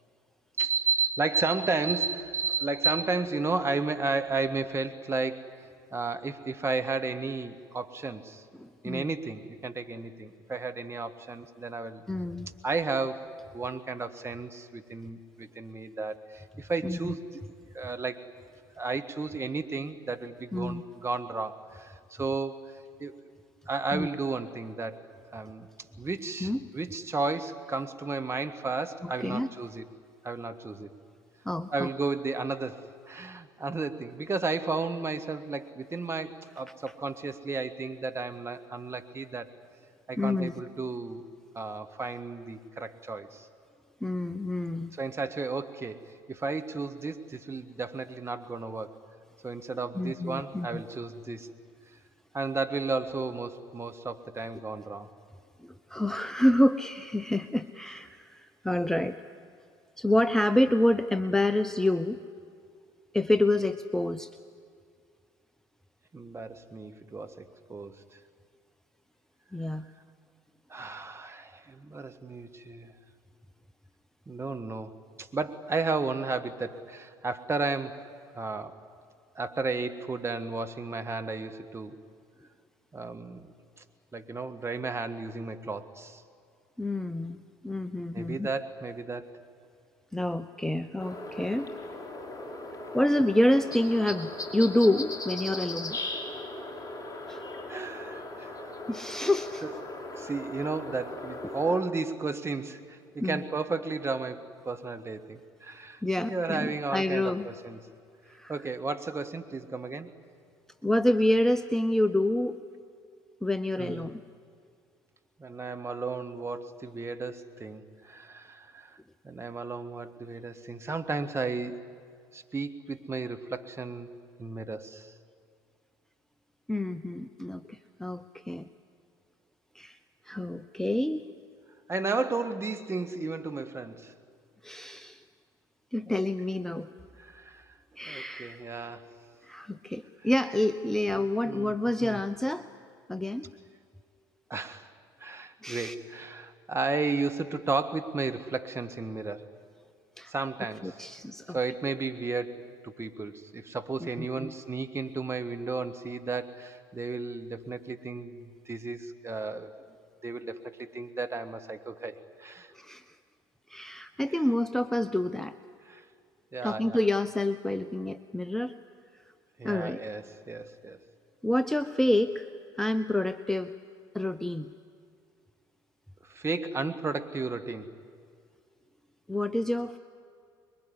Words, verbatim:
like sometimes like sometimes you know i may i, I may felt like uh, if if I had any options in Mm. anything, you can take anything. If I had any options, then I will, Mm. I have one kind of sense within within me that if I choose Mhm. uh, like I choose anything, that will be gone Mm. gone wrong. So if, I, I will Mm. do one thing that um, which Mm. which choice comes to my mind first, I will Okay. not choose it. I will not choose it. Oh, I will go okay. with the another another thing, because I found myself like within my up subconsciously I think that I'm lu- unlucky that I can't Mm. able to uh, find the correct choice. Mm. Mm. So in such a way, okay, if I choose this, this will definitely not gonna work. So instead of this Mhm. one, I Mhm. will choose this, and that will also most most of the time gone wrong. Oh, okay. All right. So, what habit would embarrass you if it was exposed? Embarrass me if it was exposed. Yeah. Embarrass me, which uh, don't know. But I have one habit that after I'm uh, after I ate food and washing my hand, I used to um, like you know dry my hand using my cloths. Mm. Maybe Mm-hmm. that, maybe that. Okay. Okay. What is the weirdest thing you have you do when you're alone? See, you know that with all these questions, you can Mm. perfectly draw my personality, I think. Yeah. You are Yeah. having all I kind of know. questions. Okay, what's the question? Please come again. What's the weirdest thing you do when you're Hmm. alone? When I am alone, what's the weirdest thing? When I'm alone, what the weirdest thing? Sometimes I speak with my reflection in mirrors. Mm-hmm. Okay. Okay. Okay. I never told these things even to my friends. You're telling me now. Okay, yeah. Okay. Yeah, L- Leah, what what was your Mm-hmm. answer again? Great. I used to talk with my reflections in mirror sometimes. Reflections. So it Okay. may be weird to people. If suppose anyone sneak into my window and see that, they will definitely think this is. Uh, they will definitely think that I'm a psycho guy. I think most of us do that. Yeah, Talking to yeah, yourself by looking at mirror. All yeah. right. Yes, yes, yes. What's your fake I'm productive routine? Fake unproductive routine. What is your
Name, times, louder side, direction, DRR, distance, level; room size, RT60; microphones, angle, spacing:
voice 1, 0.6-5.5 5.9-8.4 8.8-12.0 12.6-17.4 17.7-18.3 18.8-22.6 23.0-23.2 23.7-25.0 25.3-25.7 26.0-29.8 30.2-30.9 31.7-39.5 40.1-41.3 41.6-43.5 45.0-49.0 49.4-51.5 52.3-55.1 66.1-68.0 70.7-72.9 74.3-78.0 78.4-78.8 79.4-82.0 82.9-83.5 84.1-86.2 88.1-89.3 97.7-98.6 99.6-99.7 100.2-107.8 108.5-110.1 113.8-114.1 115.4-119.0 119.2-121.8 122.3-124.1 124.4-125.1 131.9-134.1 137.2-137.7 138.1-139.1 141.1-141.7 142.0-142.2 144.5-144.9 145.2-149.5 150.3-151.0 151.5-159.7 160.2-162.7 165.9-166.0 166.5-167.0 169.6-171.0 176.2-177.9, right 3 dB, 20° right, 10 dB, 2.0 m, -33 dB
voice 2, 8.6-9.0 12.1-12.5 16.8-17.1 20.5-20.8 23.9-24.1 26.4-26.6 29.0-29.5 31.4-31.9 40.2-40.5 44.0-44.9 49.9-50.8 55.6-59.2 60.0-62.2 63.1-64.3 69.5-69.9 86.8-88.5 90.1-91.7 92.9-96.0 97.3-97.4 98.9-99.6 103.2-103.4 106.0-107.5 108.3-108.6 110.8-112.6 113.4-114.2 126.7-128.7 129.7-130.0 130.2-131.3 134.6-135.2 135.9-136.9 138.0-138.6 139.4-142.7 143.1-143.5 145.6-145.9 150.2-150.3 150.8-151.6 154.0-154.5 162.7-163.1 163.7-165.6 166.6-168.7 169.6-170.0 171.4-172.5 172.8-173.7 174.1-174.7 179.3-180.0, left 1 dB, 5° left, 11 dB, 0.9 m, -28 dB
sound 1, 91.0-101.8, left 2 dB, 30° left, 4.8 m, -38 dB
26.0 x 22.5 x 9.9 m, 2.2 s
figure-of-eight pair, 60°, 12 cm